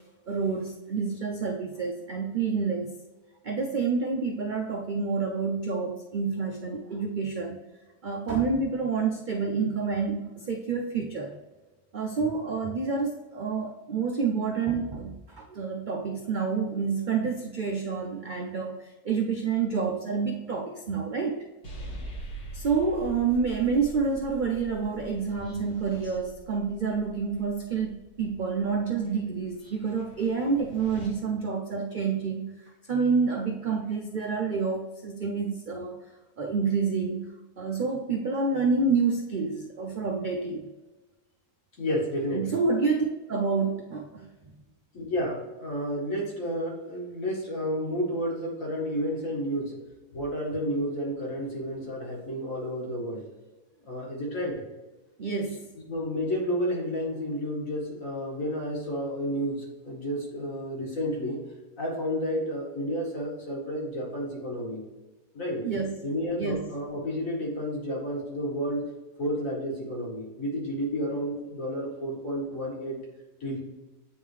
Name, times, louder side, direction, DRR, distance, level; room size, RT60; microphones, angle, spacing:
voice 1, 0.3-2.9 3.4-7.6 8.0-11.4 11.9-21.5 22.5-36.0 36.4-40.7 42.3-44.5 55.2-55.7 65.6-66.6, right 5 dB, 75° right, 1 dB, 0.4 m, -28 dB
sound 1, 21.6-31.1, right 1 dB, 85° left, 2.5 m, -44 dB
voice 2, 41.8-42.6 44.9-49.8 50.1-53.2 53.9-54.6 55.9-61.4 61.8-64.8 65.3-65.7 66.0-68.9 69.2-73.0 73.4-73.6, equal, 60° left, -3 dB, 2.1 m, -31 dB
8.6 x 3.6 x 3.2 m, 1.2 s
omnidirectional pair, 1.6 m